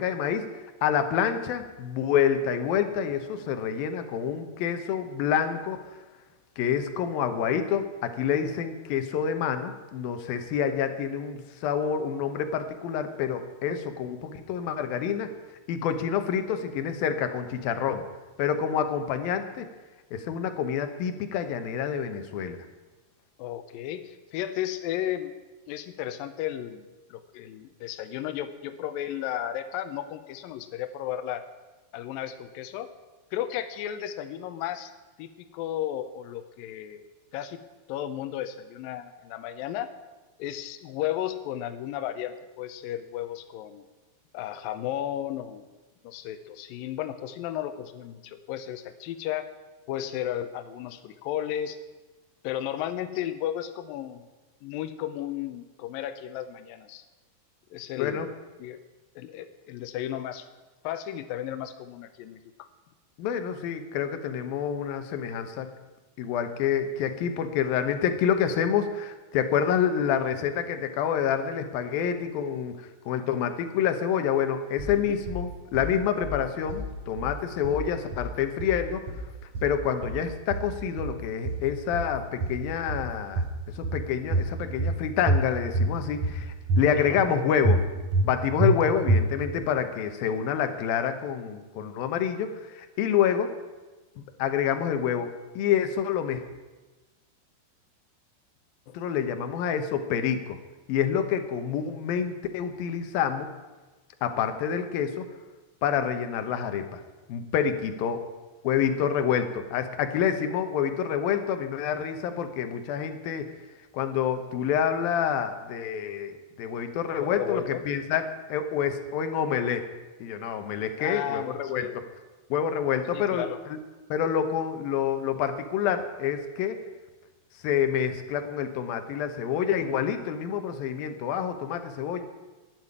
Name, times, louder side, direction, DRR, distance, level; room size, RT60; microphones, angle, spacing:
voice 1, 0.0-5.8 6.6-15.3 15.7-18.0 18.4-19.7 20.1-22.6 58.0-58.3 63.2-65.7 66.2-79.0 79.6-83.4 83.8-87.8 88.2-93.5 94.4-96.4 98.9-100.6 100.9-103.5 104.2-105.3 105.8-107.0 107.3-108.2 108.6-113.5 113.9-119.8 120.2-122.0 122.5-123.8 124.1-126.8 127.6-132.2, left 8 dB, 70° left, 8 dB, 2.6 m, -27 dB
voice 2, 23.4-25.3 25.7-31.4 31.9-32.9 33.3-34.9 35.2-37.0 37.3-37.6 37.9-39.9 40.4-43.8 44.3-45.7 46.0-49.5 49.9-51.8 52.4-54.2 54.6-57.0 57.7-58.3 58.6-58.8 59.2-60.5 60.8-62.7 75.1-75.2 86.9-87.2 117.2-117.8 121.0-122.0 123.1-123.6, left 11 dB, 90° left, 10 dB, 2.0 m, -34 dB
sound 1, 74.8-75.4 75.7-76.4 76.7-77.4 77.6-78.3 78.6-79.3 79.5-80.2 80.5-81.2 81.5-82.1 82.4-83.1 83.4-84.0 84.3-85.0 85.3-85.9 86.2-86.9 87.2-87.3 87.6-88.3 88.6-88.7 89.1-89.6, right 2 dB, 45° right, 3.6 m, -27 dB
12.0 x 9.3 x 9.7 m, 1.2 s
omnidirectional pair, 5.1 m